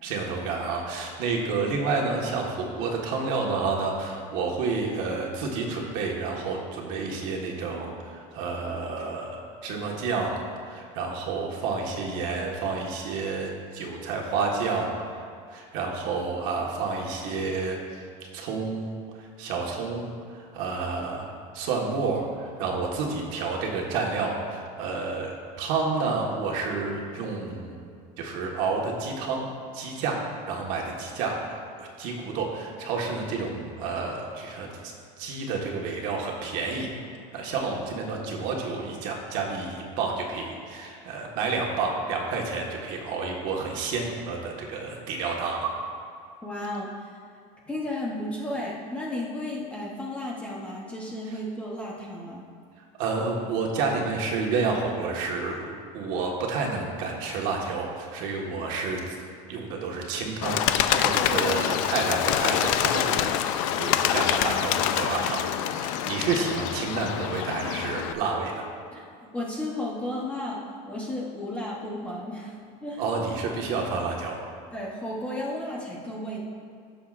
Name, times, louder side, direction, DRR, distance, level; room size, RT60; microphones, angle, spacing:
voice 1, 0.0-18.0 18.3-21.3 21.5-27.8 28.2-30.2 30.4-36.9 37.3-45.7 53.0-59.2 59.5-63.5 63.8-65.4 65.7-68.6 73.0-74.4, right 4 dB, 55° right, -1 dB, 1.5 m, -30 dB
voice 2, 46.4-46.9 47.7-52.5 68.9-69.0 69.3-73.0 74.7-76.4, left 1 dB, 5° left, -4 dB, 0.9 m, -33 dB
Bird, 60.4-68.1, left 10 dB, 90° left, 0.6 m, -26 dB
17.0 x 6.9 x 2.5 m, 2.2 s
cardioid pair, 180°, 17 cm